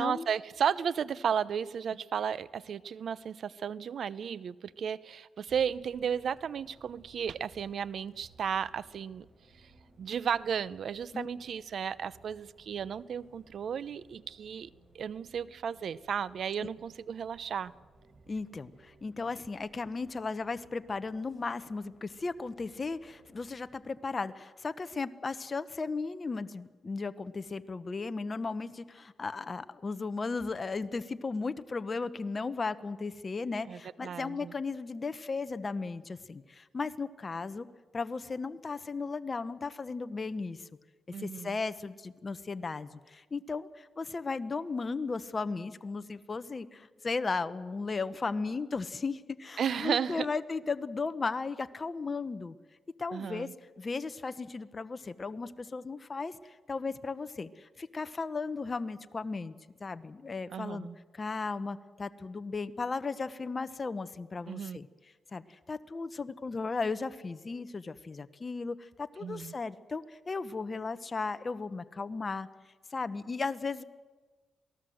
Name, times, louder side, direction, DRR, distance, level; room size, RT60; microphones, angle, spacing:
voice 1, 0.0-9.3 9.6-9.7 10.0-14.7 14.9-17.7 33.7-34.5 41.1-41.6 49.6-50.3 53.1-53.5 60.5-61.0 64.5-64.8 69.2-69.5, right 7 dB, 70° right, 18 dB, 0.7 m, -34 dB
Bus, 5.5-23.7, right 3 dB, 35° right, 7.6 m, -62 dB
voice 2, 18.3-37.7 37.9-40.7 41.2-52.5 53.0-53.5 53.8-59.5 59.8-60.9 61.1-64.9 65.3-72.5 72.9-73.8, left 4 dB, 35° left, 12 dB, 1.1 m, -36 dB
27.5 x 18.5 x 7.8 m, 1.4 s
cardioid pair, 75°, 0 cm